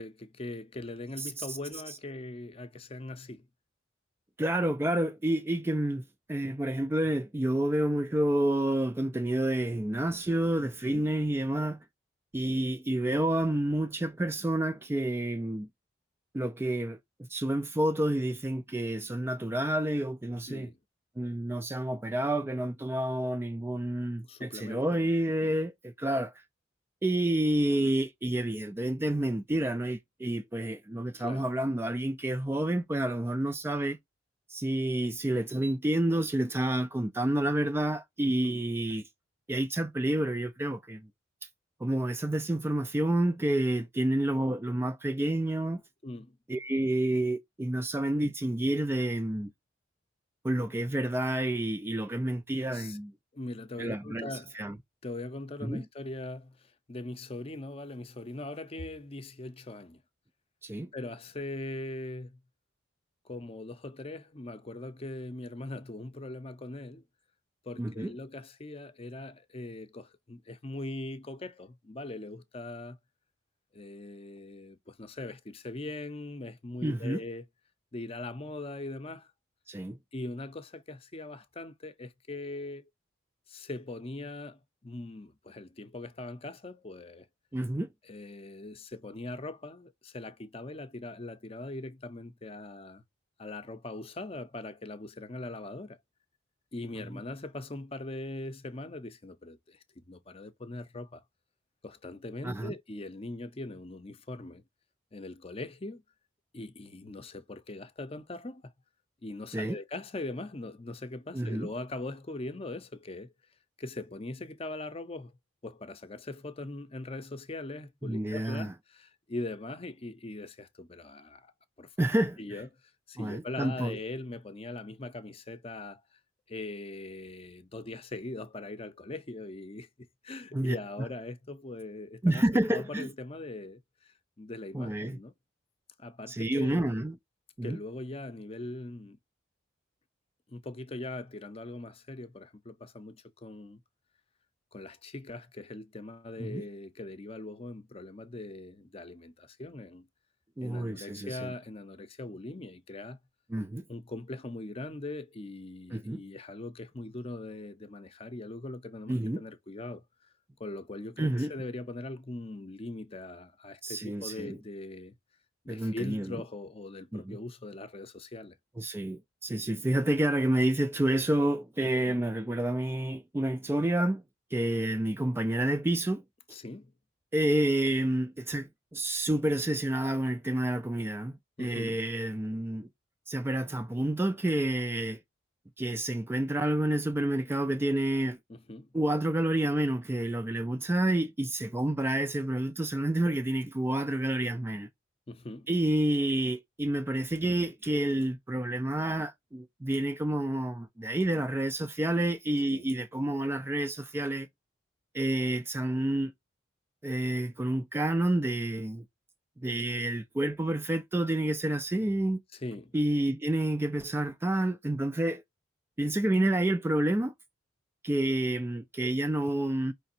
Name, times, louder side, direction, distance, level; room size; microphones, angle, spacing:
voice 1, 0.0-3.4 10.1-10.2 10.6-11.1 20.5-20.8 24.2-25.1 25.4-25.5 31.2-31.5 38.4-38.6 46.0-46.4 52.7-53.0 53.3-54.5 55.0-60.0 60.9-62.4 63.2-67.0 67.6-73.0 73.7-77.4 77.9-79.3 80.1-82.9 83.5-87.3 88.0-93.0 93.4-96.0 96.7-101.2 101.8-104.6 105.1-106.0 106.5-108.7 109.2-113.3 113.8-115.4 115.6-121.5 121.8-122.1 122.4-126.2 126.5-129.9 130.2-135.3 136.0-136.9 137.6-139.2 140.5-143.8 144.7-150.1 150.6-153.2 153.9-160.3 160.6-165.1 165.6-168.6 176.5-176.9 181.6-182.0 188.5-188.9 195.3-195.7 202.7-202.8 212.5-212.9, left 2 dB, 30° left, 0.6 m, -41 dB
voice 2, 1.2-1.6 1.9-2.0 4.4-6.0 6.3-11.8 12.3-15.7 16.3-17.0 17.3-20.7 21.2-26.3 27.0-34.0 34.5-39.0 39.5-41.1 41.8-45.8 46.5-49.5 50.4-53.1 53.8-54.7 55.6-55.8 60.6-60.9 67.8-68.1 76.8-77.2 79.7-80.0 87.5-87.9 102.4-102.7 109.5-109.8 111.3-111.7 118.0-118.7 122.0-122.6 123.2-124.0 130.5-130.8 132.2-133.1 134.7-135.2 136.3-137.1 137.6-137.8 146.4-146.6 150.6-151.5 153.5-153.8 155.9-156.2 159.1-159.4 161.2-161.5 163.8-164.6 165.7-166.3 167.1-167.4 168.8-174.2 174.5-176.2 177.3-181.3 181.6-182.9 183.3-185.2 185.8-188.4 188.9-194.9 195.7-204.5 205.1-206.3 207.0-209.0 209.6-212.4 212.9-215.4 216.0-217.3 218.0-219.9, right 1 dB, 10° right, 0.3 m, -29 dB
5.1 x 3.3 x 2.6 m
head